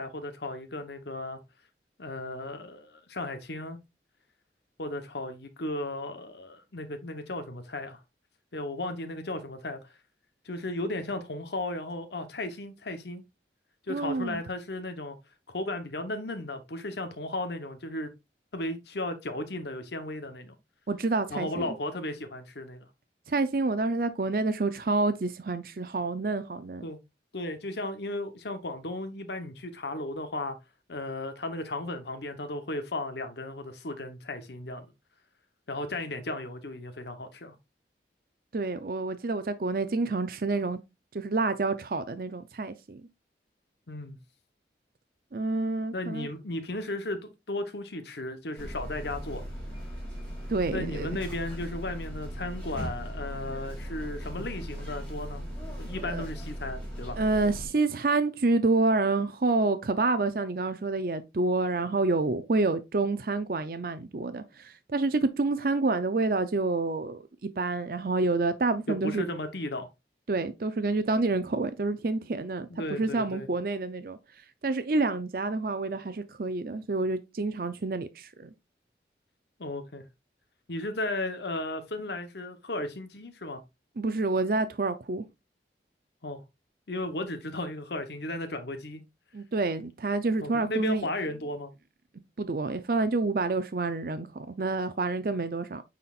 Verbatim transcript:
或者炒一个那个呃上海青，或者炒一个那个那个叫什么菜啊？哎呀，我忘记那个叫什么菜了，就是有点像茼蒿，然后哦菜心菜心，就炒出来嗯，它是那种口感比较嫩嫩的，不是像茼蒿那种就是特别需要嚼劲的有纤维的那种。我知道然后我老菜心，婆特别喜欢吃那个。菜心我当时在国内的时候超级喜欢吃，好嫩好嫩。对对，就像因为像广东，一般你去茶楼的话，呃，它那个肠粉旁边它都会放两根或者四根菜心这样子，然后蘸一点酱油就已经非常好吃了。对，我我记得我在国内经常吃那种就是辣椒炒的那种菜心。嗯，嗯，那你可能你平时是多多出去吃，就是少在家做？那你们对，那边就是外面的餐馆，呃，是什么类型的多呢？一般都是西餐，对吧？呃，西餐居多，然后 kebab 像你刚刚说的也多，然后有会有中餐馆也蛮多的，但是这个中餐馆的味道就一般，然后有的大部就分都是不是这么地道。对，都是根据当地人口味，都是偏甜的，它不对是像对对。我们国内的那种，但是一两家的话味道还是可以的，所以我就经常去那里吃。OK，你是在呃芬兰是赫尔辛基是吗？不是，我在图尔库。哦，因为我只知道一个赫尔辛基，在那转过机。嗯对，它就是图 OK，尔库是那边华人多吗？不多，芬兰就五百六十万人口，那华人更没多少。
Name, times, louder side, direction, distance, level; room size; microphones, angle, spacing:
voice 1, 0.0-1.4 2.0-3.8 4.8-8.0 8.5-9.9 10.4-13.2 13.9-15.2 15.5-18.1 18.5-20.5 21.3-22.9 26.8-27.0 27.3-30.6 30.9-34.9 35.7-37.5 43.9-44.2 45.9-49.4 50.7-55.4 55.8-57.2 68.9-69.9 72.7-73.5 79.6-80.0 80.7-83.6 86.2-86.4 86.9-89.0 90.4-91.7, left 1 dB, 75° left, 1.0 m, -35 dB
voice 2, 13.9-14.4 20.9-21.7 23.3-26.9 38.5-40.8 41.1-43.0 45.3-46.3 50.5-51.2 56.0-56.2 57.2-67.2 67.6-69.3 70.3-78.5 84.0-85.2 89.3-91.1 92.4-95.8, right 3 dB, 55° right, 0.5 m, -28 dB
sound 1, 48.6-57.7, equal, 5° left, 3.4 m, -38 dB
9.2 x 4.3 x 2.4 m
head